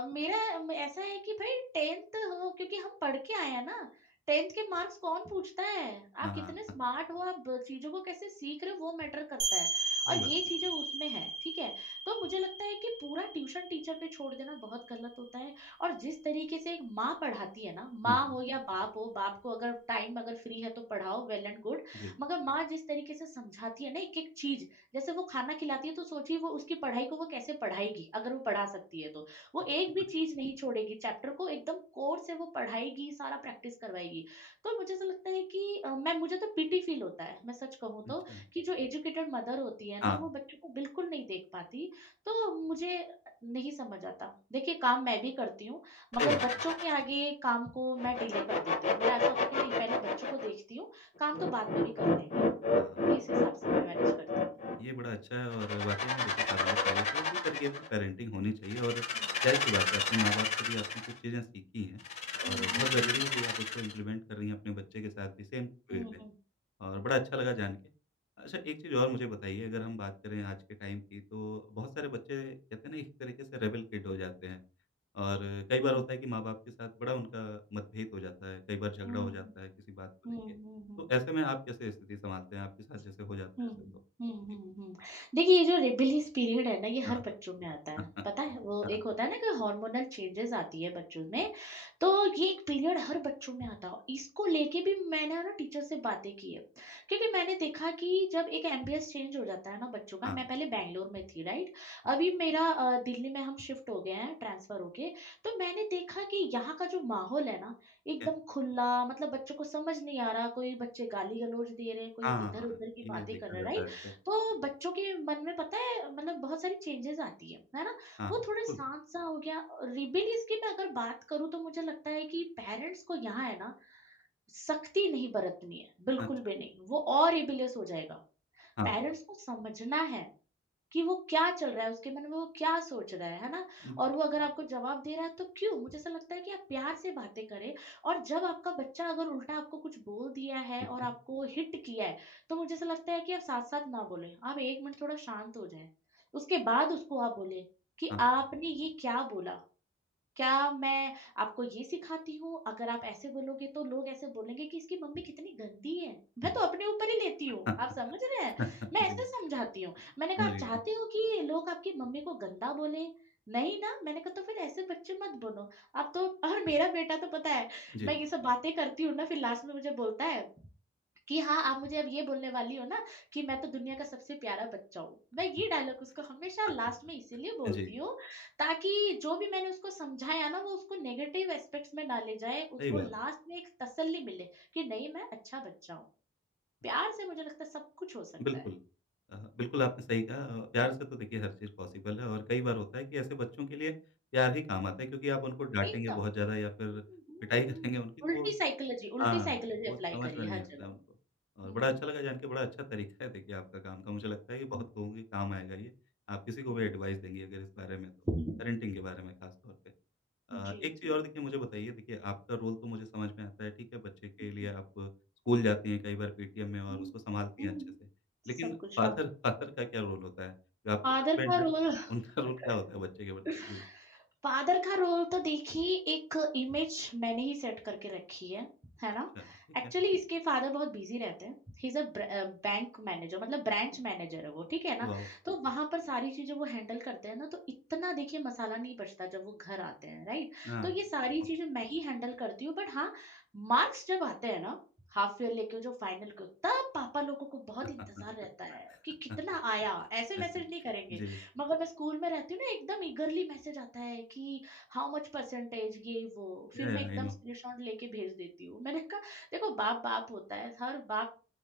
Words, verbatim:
मेरा म ऐसा है कि भई टेंथ हो क्योंकि हम पढ़ के आए हैं ना, टेंथ के मार्क्स कौन पूछता है? आप हाँ, हाँ, कितने स्मार्ट हो, आप चीज़ों को कैसे सीख रहे हो वो मैटर करता है और सही बात ये है। चीज़ें उसमें है, ठीक है? तो मुझे लगता है कि पूरा ट्यूशन टीचर पे छोड़ देना बहुत गलत होता है और जिस तरीके से एक माँ पढ़ाती है ना, हुँ, माँ हुँ, हो या बाप हो, बाप को अगर टाइम अगर फ्री है तो पढ़ाओ वेल एंड गुड, जी, मगर माँ जिस तरीके से समझाती है ना एक-एक चीज़, जैसे वो खाना खिलाती है तो सोचिए वो उसकी पढ़ाई को वो कैसे पढ़ाएगी, अगर वो पढ़ा सकती है तो। वो एक भी चीज नहीं छोड़ेगी, चैप्टर को एकदम कोर से वो पढ़ाएगी, सारा प्रैक्टिस करवाएगी। तो मुझे ऐसा लगता है कि अ, मैं मुझे तो पिटी फील होता है, मैं सच कहूँ तो, अच्छा, कि जो एजुकेटेड मदर होती है ना हाँ, वो बच्चों को बिल्कुल नहीं देख पाती। तो मुझे नहीं समझ आता, देखिए काम मैं भी करती हूँ सही मगर बात बच्चों के आगे काम को मैं डिले कर देती हूँ। मेरा ऐसा होता है कि नहीं, पहले बच्चों को देखती हूँ, काम तो बाद में भी कर लेंगे। हाँ, हाँ। इस हिसाब से मैं मैनेज करती हूँ। ये बड़ा अच्छा है और वाक़ई में देखिए काबिल तारीफ़ है, इसी तरीके की पेरेंटिंग होनी चाहिए और ज़ाहिर-सी बात है अपने माँ-बाप से भी आपने कुछ चीज़ें सीखी हैं और बहुत हम्म, ज़रूरी है कि आप उसको इम्प्लीमेंट कर रही हैं अपने बच्चे के साथ भी सेम वे हम्म, में हम्म, और बड़ा अच्छा लगा जान के। अच्छा एक चीज़ और मुझे बताइए अगर हम बात करें आज के टाइम की तो बहुत सारे बच्चे कहते हैं ना एक तरीके से रेबेल किड हो जाते हैं और कई बार हम्म, होता है कि माँ-बाप के साथ बड़ा उनका मतभेद हो जाता है, कई बार झगड़ा हो हम्म, जाता है किसी बात को लेके। हम्म, तो हम्म, ऐसे में आप कैसे स्थिति सँभालते हैं? आपके साथ जैसे हो जाता है ऐसे हुँ, तो? हुँ, जी। हुँ, हुँ। देखिए ये जो रेबेलियस पीरियड है ना ये हाँ, हर बच्चों में आता है, पता है? वो हाँ, एक होता है ना कि हार्मोनल चेंजेज़ आती है बच्चों में, तो ये एक पीरियड हर बच्चों में आता है। इसको लेके भी मैंने ना टीचर से बातें की है, क्योंकि मैंने देखा कि जब एक एम्बियंस चेंज हो जाता है ना बच्चों का, हाँ, मैं पहले बैंगलोर में थी, राइट? अभी मेरा अ, दिल्ली में हम शिफ्ट हो गए हैं ट्रांसफ़र होके, तो मैंने देखा कि यहाँ का जो माहौल है ना ठीक है। एकदम खुला, मतलब बच्चों को समझ नहीं आ रहा, कोई बच्चे गाली-गलौज दे रहे हैं, कोई हाँ, हाँ, इधर-उधर की ये बातें कर देखा रहा है, जाता राइट? है अक्सर। तो बच्चों के मन में पता है मतलब बहुत सारी चेंजेस आती है है ना? हाँ, वो हाँ, थोड़ा बिल्कुल। शांत सा हो गया। रिबेलियस की मैं अगर बात करूँ तो मुझे लगता है कि पेरेंट्स को यहाँ है ना सख्ती नहीं बरतनी है, बिल्कुल भी अच्छा, नहीं, वो और रिबेलियस हो जाएगा। हाँ, पेरेंट्स को समझना है कि वो क्या चल रहा है, उसके मन में वो क्या सोच रहा है, है ना? हुँ, और वो अगर आपको जवाब दे रहा है तो क्यों? मुझे ऐसा लगता है कि आप प्यार से बातें करें और जब आपका बच्चा अगर उल्टा आपको कुछ बोल दिया है ठीक और है। आपको हिट किया है, तो मुझे ऐसा लगता है कि आप साथ-साथ ना बोलें। आप एक मिनट थोड़ा शांत हो जाएँ। उसके बाद उसको आप बोलें कि हाँ, आपने ये क्या बोला? क्या मैं आपको ये सिखाती हूँ, अगर आप ऐसे बोलोगे तो लोग ऐसे बोलेंगे कि इसकी मम्मी कितनी गंदी है। मैं तो अपने ऊपर ही लेती हूँ, आप समझ रहे हैं? मैं जी, ऐसे समझाती हूँ। मैंने कहा आप समझ गया। चाहते हो कि लोग आपकी मम्मी को गंदा बोले? नहीं ना? मैंने कहा तो फिर ऐसे बच्चे मत बनो। अब तो और मेरा बेटा तो पता है, जी, मैं ये सब बातें करती हूँ ना फिर लास्ट में मुझे बोलता है कि हाँ, आप मुझे अब ये बोलने वाली हो ना कि मैं तो दुनिया का सबसे प्यारा बच्चा हूँ। मैं ये डायलॉग उसको हमेशा लास्ट में इसीलिए जी, बोलती हूँ, ताकि जो भी मैंने उसको समझाया ना वो उसको नेगेटिव एस्पेक्ट्स में ना ले जाए, सही उसको बात है। लास्ट में एक तसल्ली मिले कि नहीं मैं अच्छा बच्चा हूँ। प्यार से मुझे लगता है सब कुछ हो सकता है। बिल्कुल। अ, बिल्कुल आपने सही कहा अ, प्यार से तो देखिए हर चीज़ पॉसिबल है और कई बार होता है कि ऐसे बच्चों के लिए प्यार ही काम आता है क्योंकि आप उनको डाँटेंगे एकदम। बहुत ज़्यादा या फिर हुँ, पिटाई हुँ, करेंगे उनकी तो उल्टी साइकोलॉजी उल्टी हाँ, साइकोलॉजी वो अप्लाई समझ में करिए नहीं हर आता है जगह। उनको। और बड़ा अच्छा हुँ, लगा जान के, बड़ा अच्छा तरीका है देखिए आपका काम का, मुझे लगता है कि बहुत लोगों के काम आएगा ये। आप किसी को भी एडवाइस देंगी अगर इस बारे में तो, पेरेंटिंग के बारे में ख़ास तौर पे। अ, जी, एक चीज़ जी। और देखिए मुझे बताइए देखिए आपका रोल तो मुझे समझ में आता है, ठीक है, बच्चे के लिए आप स्कूल जाती हैं कई बार पीटीएम में और हुँ, उसको सँभालती हैं हुँ, अच्छे से। सब लेकिन कुछ हाँ। फ़ादर फ़ादर का क्या रोल होता है? जो आपके फादर का हस्बैंड हैं, रोल उनका रोल क्या होता है बच्चे के प्रति? जी, फादर का रोल तो देखिए एक इमेज मैंने ही सेट करके रखी है, है ना? अच्छा, ठीक है। एक्चुअली इसके फादर बहुत बिज़ी रहते हैं। He is a Bru a, bank manager, मतलब ब्रांच मैनेजर है वो, ठीक है ना? वाओ! तो वहाँ पर सारी चीज़ें वो हैंडल करते हैं ना, तो इतना देखिए मसाला नहीं बचता जब वो घर आते हैं, राइट? हाँ, तो ये सारी चीज़ें मैं ही हैंडल करती हूँ, बट हाँ, मार्क्स जब आते हैं ना, हाफ ईयर लेके जो फाइनल के, तब पापा लोगों को बहुत इंतज़ार रहता है कि कितना आया? ऐसे अच्छा, मैसेज नहीं करेंगे। जी, मगर मैं स्कूल में रहती हूँ ना, एकदम ईगरली मैसेज आता है कि हाउ मच परसेंटेज, ये वो, फिर या, मैं या, आई एकदम नो। स्क्रीनशॉट लेके भेज देती हूँ। मैंने कहा देखो बाप बाप होता है, हर बाप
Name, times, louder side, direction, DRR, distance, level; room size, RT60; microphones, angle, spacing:
voice 1, 0.0-3.9 4.3-40.3 40.6-43.0 43.4-52.5 53.1-54.5 62.4-63.2 65.9-66.3 75.8-76.0 79.0-79.5 80.2-81.1 83.6-83.9 84.2-88.1 88.4-124.2 124.5-128.2 128.6-130.3 130.9-135.3 135.6-145.9 146.3-147.6 148.0-149.6 150.4-158.5 158.9-163.1 163.5-170.5 171.3-186.1 186.8-187.5 188.0-188.3 195.8-196.2 197.1-197.7 198.2-200.9 201.6-201.8 204.7-204.9 206.7-206.8 208.3-208.8 210.5-210.9 214.4-214.5 216.9-217.1 217.6-217.9 219.0-219.2 221.0-222.1 222.6-222.7 223.5-228.7 229.0-237.6 237.9-244.8 245.1-261.3, right 1 dB, 15° right, 3 dB, 0.4 m, -35 dB
voice 2, 6.2-6.5 10.1-10.3 18.0-18.2 22.0-22.1 38.3-38.4 40.0-40.2 46.2-46.4 52.7-53.0 54.8-59.0 59.4-60.8 61.2-61.4 61.7-62.0 62.3-66.2 66.8-67.8 68.4-72.5 72.8-74.6 75.1-80.1 81.1-83.7 87.0-87.2 88.9-89.0 100.2-100.4 112.2-113.9 118.2-118.3 118.7-118.8 126.2-126.3 128.8-128.9 133.8-134.0 141.0-141.1 148.1-148.2 158.6-158.7 159.1-159.2 160.4-160.7 167.9-168.1 177.6-177.9 182.8-183.1 188.4-188.8 189.3-193.9 194.3-197.0 197.5-198.5 199.2-199.6 199.9-201.0 201.6-205.9 206.3-208.1 208.6-209.7 210.5-214.0 214.4-215.1 215.5-217.7 218.5-220.5 220.8-221.0 221.4-221.6 222.1-223.4 223.7-223.8 229.4-229.5 235.0-235.3 240.6-240.9 248.7-248.8 251.1-251.4 256.7-257.3, left 3 dB, 85° left, 11 dB, 0.5 m, -36 dB
sound 1, 9.4-14.9, right 3 dB, 75° right, 0.8 m, -36 dB
sound 2, 46.1-47.0 48.0-50.5 51.3-54.8 55.5-57.9 58.6-61.1 62.0-64.0, left 4 dB, 35° left, 0.5 m, -30 dB
3.2 x 2.7 x 3.4 m, 0.35 s
head